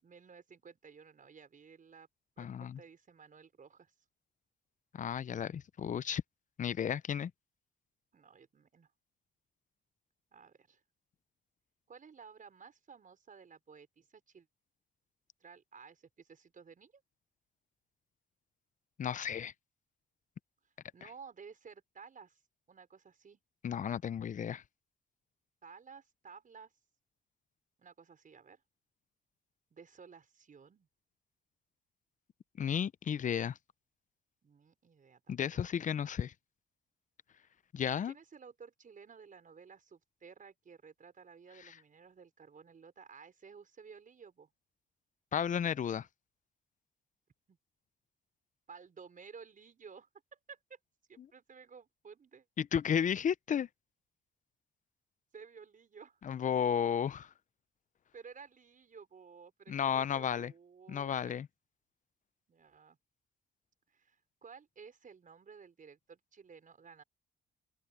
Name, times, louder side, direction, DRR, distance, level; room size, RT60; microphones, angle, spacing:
voice 1, 0.0-2.1 2.4-3.9 8.1-8.9 10.3-10.8 11.9-14.5 15.4-17.0 20.9-22.4 22.7-23.4 25.6-26.7 27.8-28.6 29.7-30.9 34.4-35.2 35.5-35.6 38.0-44.5 47.5-47.6 48.7-50.8 51.1-52.5 55.3-56.2 58.1-61.4 62.5-63.0 63.9-67.0, right 6 dB, 40° right, 5.6 m, -54 dB
voice 2, 2.4-2.8 4.9-6.2 6.6-7.3 19.0-19.5 23.6-24.6 32.6-33.5 35.3-36.3 37.7-38.1 45.3-46.1 52.6-53.7 56.2-57.3 59.7-60.5 60.9-61.5, left 8 dB, 40° left, 0.6 m, -33 dB
open air
cardioid pair, 90°, 20 cm